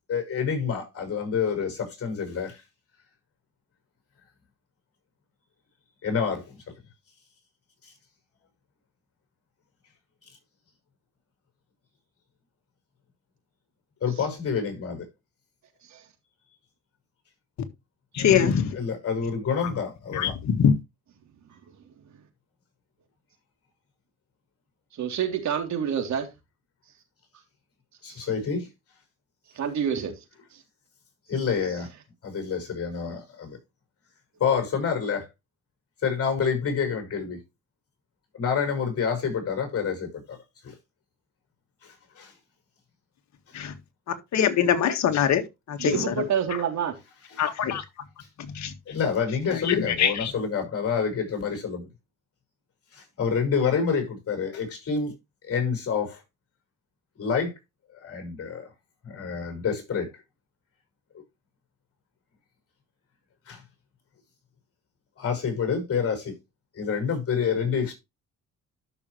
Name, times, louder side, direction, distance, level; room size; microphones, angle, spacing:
voice 1, 0.1-2.6 6.0-6.5 7.8-7.9 14.0-15.1 18.2-20.3 28.0-28.7 31.3-31.9 32.2-33.6 34.4-35.3 36.0-37.4 38.3-40.4 40.6-40.7 41.8-42.3 45.9-46.1 47.3-47.4 48.9-51.9 52.9-55.1 55.4-56.2 57.2-57.5 58.0-58.7 59.0-60.1 63.5-63.6 65.2-66.3 66.7-67.9, left 6 dB, 50° left, 6.2 m, -28 dB
voice 2, 18.1-18.8 20.1-20.8 43.5-43.7 44.3-45.4 45.7-46.1 47.4-47.8 48.4-48.7 49.5-50.3, left 8 dB, 65° left, 1.9 m, -23 dB
voice 3, 25.0-26.3 29.5-30.1 45.8-46.9, right 8 dB, 65° right, 3.4 m, -27 dB
12.5 x 6.5 x 3.3 m
cardioid pair, 90°, 30 cm